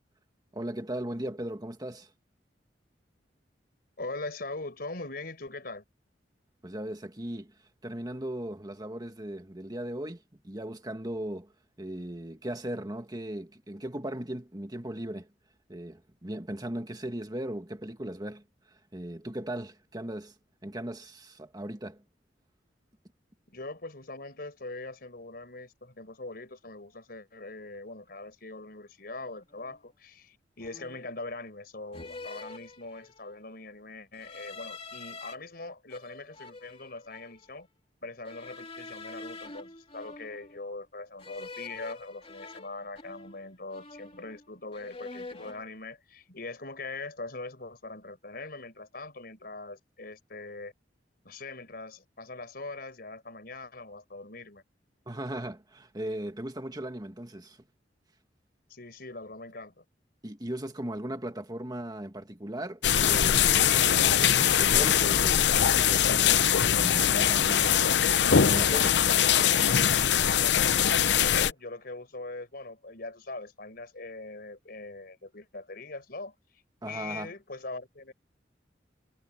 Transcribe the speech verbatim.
Hola, ¿qué tal? Buen día, Pedro, ¿cómo estás? Hola, Saúl, todo muy bien, ¿y tú qué tal? Pues ya ves, aquí terminando las labores de- del día de hoy y ya buscando eh, qué hacer, ¿no? ¿Qué, qué- en qué ocupar mi, tiem- mi tiempo libre? Eh, bien, pensando en qué series ver o qué películas ver. Eh, ¿tú qué tal? ¿Qué andas, en qué andas ahorita? Yo pues justamente estoy haciendo uno de mis pasatiempos favoritos que me gusta hacer, eh, bueno, cada vez que llego a la universidad o del trabajo, y es que me encanta ver anime, so ahora mismo se está viendo mi anime, eh, bueno, mm, ahora mismo los animes que estoy viendo no están en emisión, pero está viendo repetición de Naruto, entonces es algo que yo estoy haciendo todos los días, todos los fines de semana, cada momento, siempre disfruto ver cualquier tipo de anime, y es como que estoy haciendo eso pues para entretenerme mientras tanto, mientras este no sé, mientras pasan las horas, ya hasta mañana o hasta dormirme. Eh, ¿te gusta mucho el anime entonces? Sí, sí, la verdad me encanta. ¿Y, y usas como alguna plataforma en particular o te metes o cómo, cómo estás con, con la cosa? Realmente yo lo que uso es, bueno, pues ya tú sabes, páginas eh, eh, de piraterías, ¿no? Ajá, Y ajá. pues ahora tiene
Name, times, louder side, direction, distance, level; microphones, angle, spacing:
voice 1, 0.5-2.1 6.6-7.5 7.8-11.5 11.8-15.3 15.7-20.3 20.6-22.0 55.1-57.6 60.2-67.8 68.5-69.0 76.8-77.3, right 1 dB, 20° right, 2.0 m, -37 dB
voice 2, 4.0-5.8 23.5-37.7 38.0-50.7 51.2-54.6 58.7-59.8 69.1-70.0 70.3-76.3 76.8-78.1, left 3 dB, 55° left, 5.0 m, -42 dB
sound 1, 29.5-29.8 30.6-31.2 31.9-33.3 34.1-35.3 35.9-37.5 38.2-40.6 41.2-43.5 43.7-44.4 44.7-45.6, left 3 dB, 30° left, 2.4 m, -45 dB
sound 2, 62.8-71.5, left 9 dB, 75° left, 0.7 m, -22 dB
head